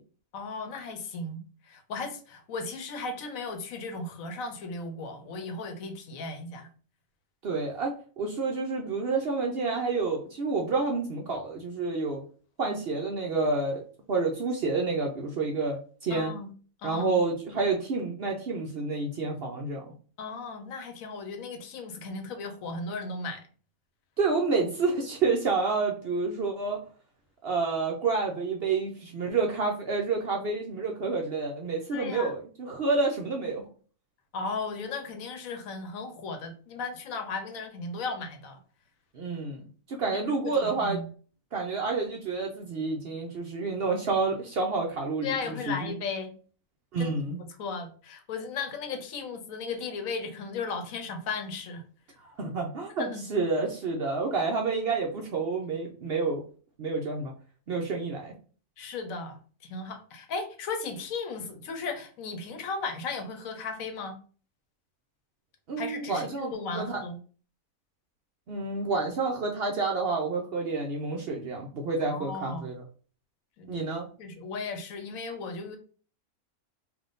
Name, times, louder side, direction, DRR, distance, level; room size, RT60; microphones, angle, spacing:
voice 1, 0.3-6.7 16.1-16.5 16.8-17.2 20.2-23.4 31.9-32.3 34.3-38.6 40.1-41.1 45.2-46.3 47.0-47.2 47.6-51.8 53.0-53.2 58.8-59.4 59.7-64.2 65.8-67.2 72.1-72.7 73.6-73.9 74.2-75.8, left 4 dB, 75° left, 7 dB, 1.0 m, -36 dB
voice 2, 7.4-12.2 12.6-13.8 14.1-16.3 16.8-19.9 24.2-26.8 27.4-33.7 39.1-41.0 41.5-45.9 46.9-47.4 52.2-56.4 56.8-57.3 57.7-58.3 65.7-67.0 68.5-72.8 73.7-74.1, right 4 dB, 55° right, 0 dB, 0.7 m, -29 dB
3.6 x 2.6 x 3.8 m, 0.41 s
omnidirectional pair, 1.5 m